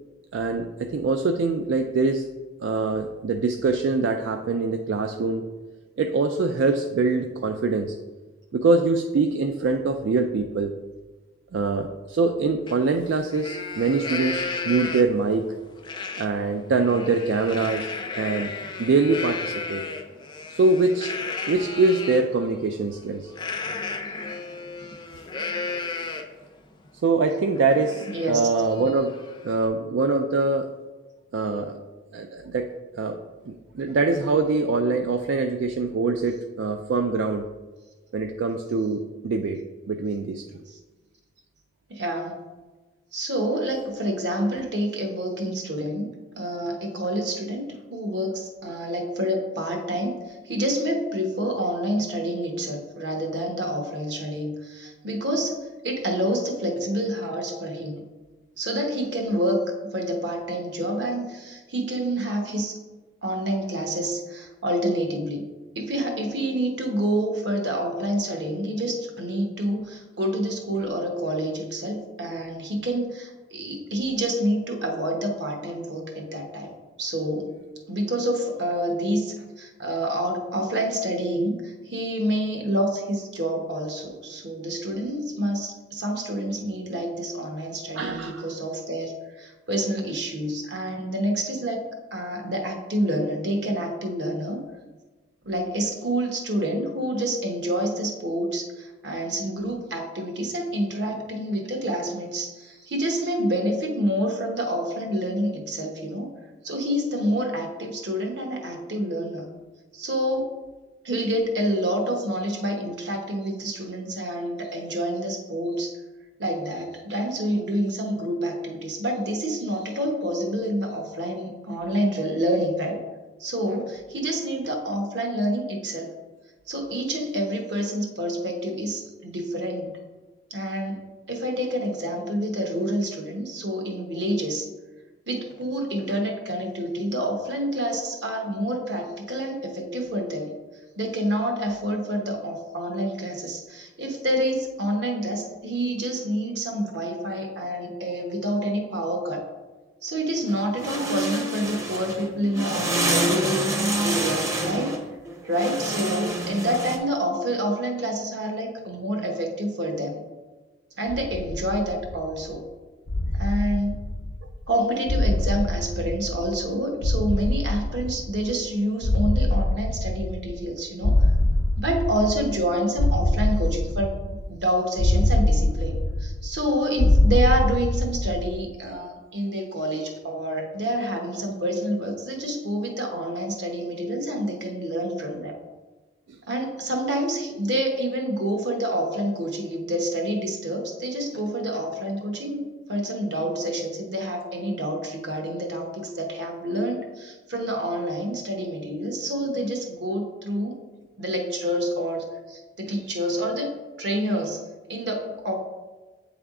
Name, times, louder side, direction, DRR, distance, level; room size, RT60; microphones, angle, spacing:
voice 1, 0.3-2.3 2.6-5.4 6.0-8.0 8.5-10.7 11.5-15.5 16.2-17.9 18.2-18.5 18.8-19.8 20.5-21.1 21.5-23.3 27.0-29.1 29.4-30.7 31.3-31.8 32.1-33.2 33.5-37.4 38.1-39.6 39.9-40.4 87.9-88.4, right 3 dB, 85° right, 5 dB, 0.4 m, -24 dB
Livestock farm animals working animals, 12.7-12.8 13.2-15.3 15.8-16.3 16.7-22.2 23.3-26.4 26.9-27.0 27.3-29.7, left 4 dB, 25° left, 0.4 m, -33 dB
voice 2, 28.1-28.4 40.7-40.8 41.9-42.4 43.1-46.1 46.4-58.0 58.6-59.6 59.9-62.8 63.2-65.5 65.7-76.7 77.0-77.5 77.9-94.6 95.4-106.3 106.6-109.4 109.9-110.5 111.0-116.0 116.4-123.0 123.4-126.1 126.7-129.9 130.5-131.0 131.3-134.7 135.3-140.5 141.0-149.4 150.0-155.0 155.4-160.2 161.0-162.7 163.3-164.0 164.7-171.3 171.8-185.5 186.5-200.8 201.2-204.6 204.9-205.5, equal, 65° right, 2 dB, 1.0 m, -28 dB
sound 1, 150.5-157.0, right 1 dB, 15° right, 0.6 m, -27 dB
sound 2, 161.1-162.4 163.1-164.6 165.1-166.7 167.0-168.6 169.0-170.7 171.0-172.6 173.0-174.6 175.0-176.6 177.0-178.6, left 1 dB, 75° left, 0.6 m, -23 dB
8.7 x 3.5 x 3.6 m, 1.2 s
head